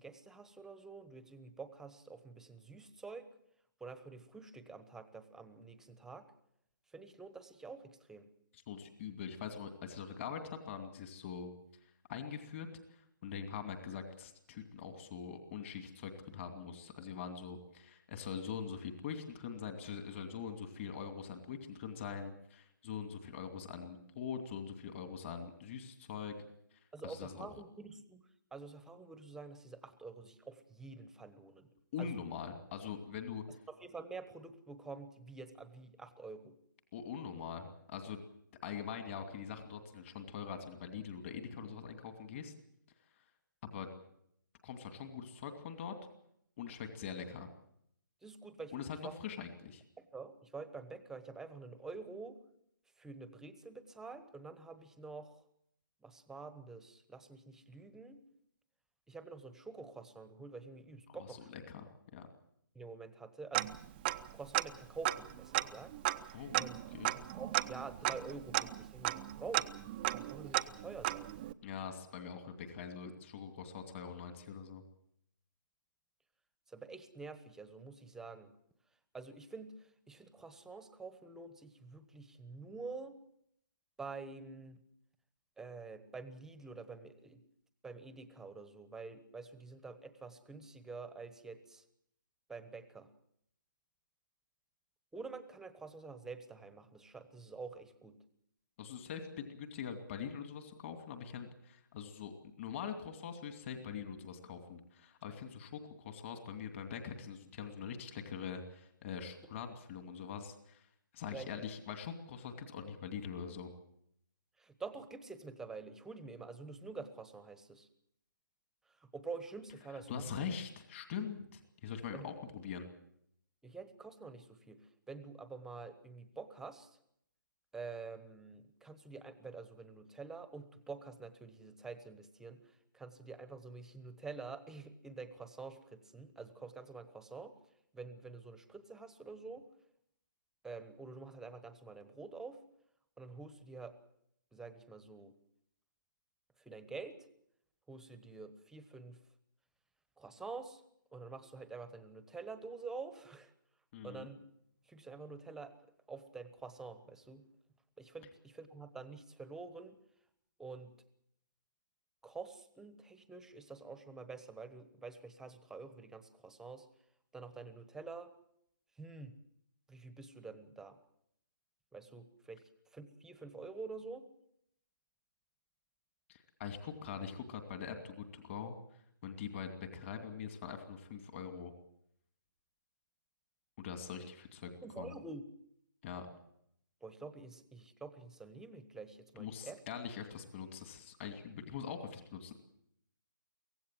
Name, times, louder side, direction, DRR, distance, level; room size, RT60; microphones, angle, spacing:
voice 1, 0.0-3.3 3.8-6.3 6.9-8.3 26.9-28.2 28.5-31.7 32.0-32.1 33.5-36.6 48.2-48.7 49.0-49.2 50.0-52.4 53.0-55.4 56.0-58.2 59.1-61.5 62.7-63.8 64.3-65.9 66.5-66.8 67.1-69.7 70.0-71.3 76.7-78.5 79.1-83.1 84.0-84.8 85.6-87.4 87.8-91.8 92.5-93.1 95.1-98.2 111.3-111.7 114.6-117.9 119.0-120.3 122.1-122.3 123.6-127.0 127.7-137.5 137.9-139.7 140.6-142.6 143.2-143.9 144.5-145.3 146.6-147.2 147.9-149.2 150.2-150.8 151.1-153.5 154.0-154.4 154.9-155.7 156.1-157.4 158.0-160.0 160.6-160.9 162.2-166.9 167.3-168.3 169.0-169.3 169.9-171.0 171.9-172.6 172.9-174.3 184.8-185.4 187.0-189.8, right 4 dB, 5° right, 11 dB, 1.2 m, -48 dB
voice 2, 8.5-11.5 12.1-26.3 27.0-27.5 31.9-33.4 36.9-38.2 38.6-42.5 43.7-43.9 44.6-45.9 46.6-47.5 48.7-49.8 61.1-61.3 61.5-62.3 66.3-66.6 66.9-67.1 71.6-74.8 98.8-110.9 111.1-113.7 119.9-122.9 153.9-154.3 176.3-178.7 179.2-181.7 183.8-184.7 185.0-185.1 186.0-186.3 189.4-192.5, left 7 dB, 35° left, 6 dB, 2.6 m, -43 dB
Tick-tock, 63.5-64.3 64.5-64.6 65.0-71.5, right 15 dB, 30° right, 0.8 m, -35 dB
24.0 x 16.5 x 7.6 m, 0.72 s
hypercardioid pair, 150°, 11 cm